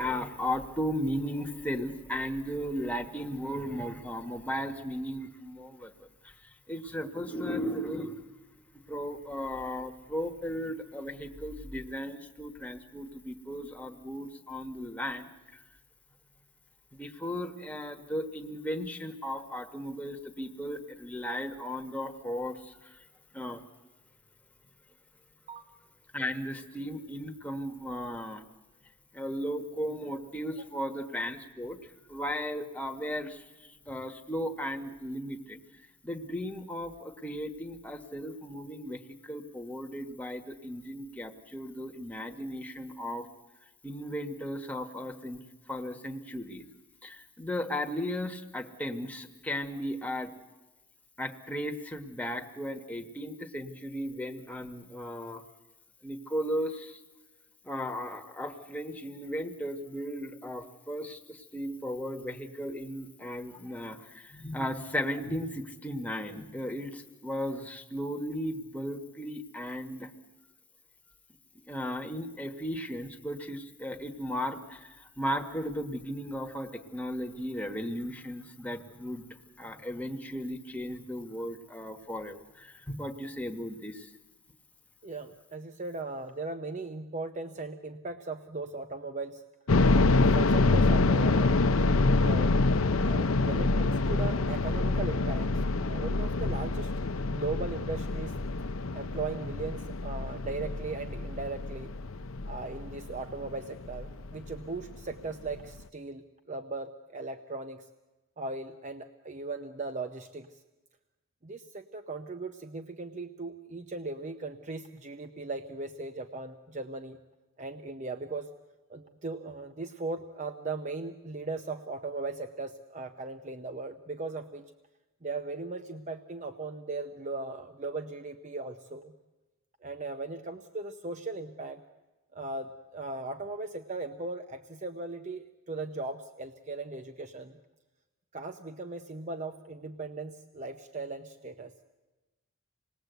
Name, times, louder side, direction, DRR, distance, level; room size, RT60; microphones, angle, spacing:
voice 1, 0.0-8.2 8.9-15.3 16.9-23.0 23.3-23.6 26.1-28.4 29.1-35.6 36.0-43.3 43.8-45.4 45.7-46.6 47.0-50.3 51.2-55.4 56.0-57.0 57.6-70.1 71.6-79.2 79.6-84.1, equal, 5° left, 4 dB, 1.3 m, -36 dB
voice 2, 85.0-89.4 89.9-91.6 92.2-92.6 93.0-96.9 97.2-98.3 98.9-101.9 102.5-107.9 108.4-110.6 111.4-117.2 117.6-118.5 118.9-124.7 125.2-129.1 129.8-131.8 132.3-137.6 138.3-141.9, right 3 dB, 35° right, 7 dB, 0.7 m, -38 dB
sound 1, 89.7-104.6 104.8-104.9 105.5-105.8, left 3 dB, 75° left, 0.7 m, -26 dB
27.0 x 20.0 x 8.1 m, 1.1 s
head